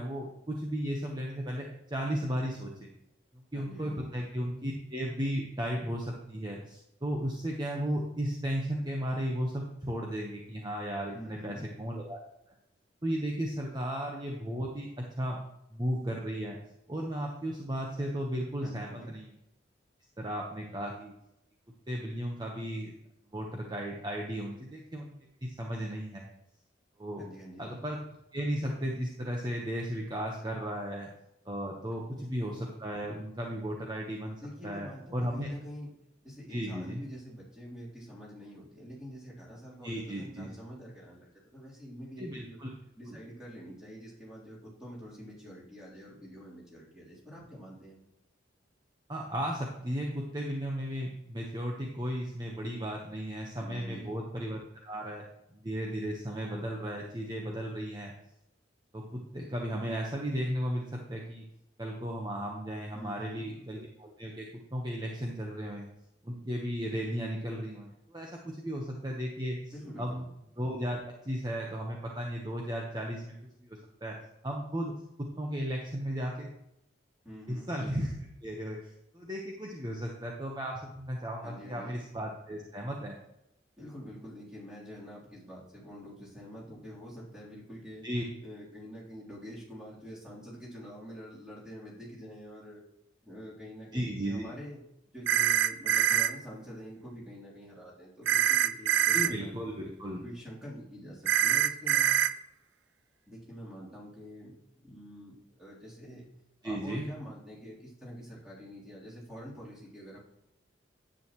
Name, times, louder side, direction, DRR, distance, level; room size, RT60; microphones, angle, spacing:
voice 1, 0.0-2.9 3.3-12.2 13.0-15.4 15.7-16.6 16.9-19.3 20.2-21.1 21.9-22.9 23.3-25.1 25.4-26.3 27.0-27.2 27.6-28.0 28.3-31.1 31.4-34.4 34.6-34.9 35.1-35.5 36.5-37.0 39.8-40.5 42.2-42.7 43.1-43.2 49.1-54.6 54.8-55.2 55.5-58.1 58.9-61.4 61.8-64.4 64.7-65.9 66.2-70.2 70.6-74.2 74.4-76.5 77.5-83.2 88.0-88.2 93.9-94.5 99.1-100.2 106.6-107.1, equal, 20° right, -1 dB, 1.1 m, -35 dB
voice 2, 3.5-4.2 11.1-11.6 18.6-19.1 27.2-27.7 31.9-32.3 34.4-35.9 36.2-42.6 42.9-48.0 53.6-54.2 62.9-63.5 69.7-70.3 77.2-77.7 81.4-82.0 83.8-88.1 88.4-92.8 93.2-94.8 95.1-99.5 100.1-102.2 103.3-106.3 106.6-110.2, equal, 5° right, -8 dB, 3.5 m, -46 dB
sound 1, 95.3-96.3 98.3-99.3 101.3-102.3, right 9 dB, 75° right, 0.5 m, -24 dB
10.0 x 8.7 x 3.1 m, 0.84 s
head